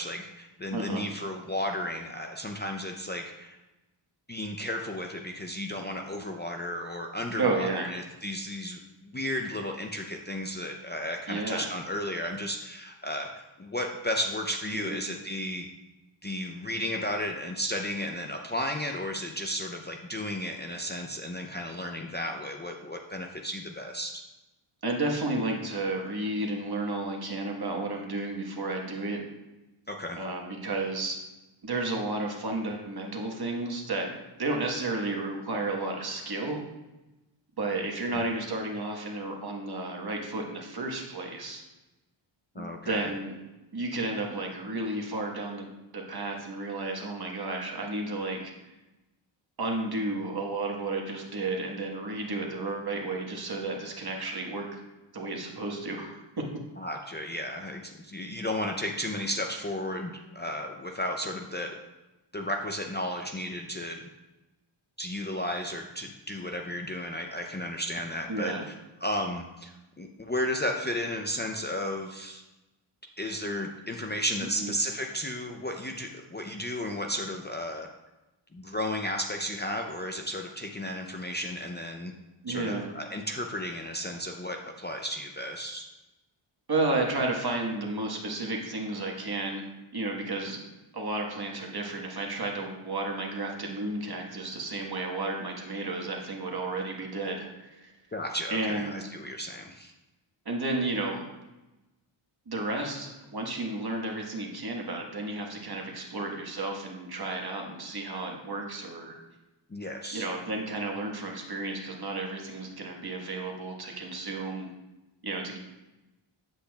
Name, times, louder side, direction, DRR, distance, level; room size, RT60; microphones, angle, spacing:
voice 1, 0.0-3.6 4.3-15.7 16.2-24.2 29.9-30.2 42.6-43.1 56.8-61.8 62.3-64.0 65.0-68.7 69.0-72.4 73.2-77.9 78.5-82.1 82.5-85.9 98.1-99.9 109.7-110.3, left 1 dB, 20° left, 2 dB, 0.5 m, -34 dB
voice 2, 0.7-1.0 7.4-7.9 11.3-11.7 14.7-15.0 24.8-29.2 30.2-31.2 31.6-34.1 34.4-36.6 37.6-41.6 42.5-43.3 43.7-45.7 45.9-48.7 49.6-54.8 55.1-56.4 68.3-68.7 74.6-74.7 82.4-82.9 86.7-89.7 89.9-90.6 90.9-97.9 98.5-99.0 100.4-101.3 102.5-109.1 110.1-114.7 115.2-115.6, right 2 dB, 50° right, 1 dB, 1.3 m, -32 dB
8.3 x 7.9 x 2.3 m, 1.0 s
wide cardioid pair, 115°, 50 cm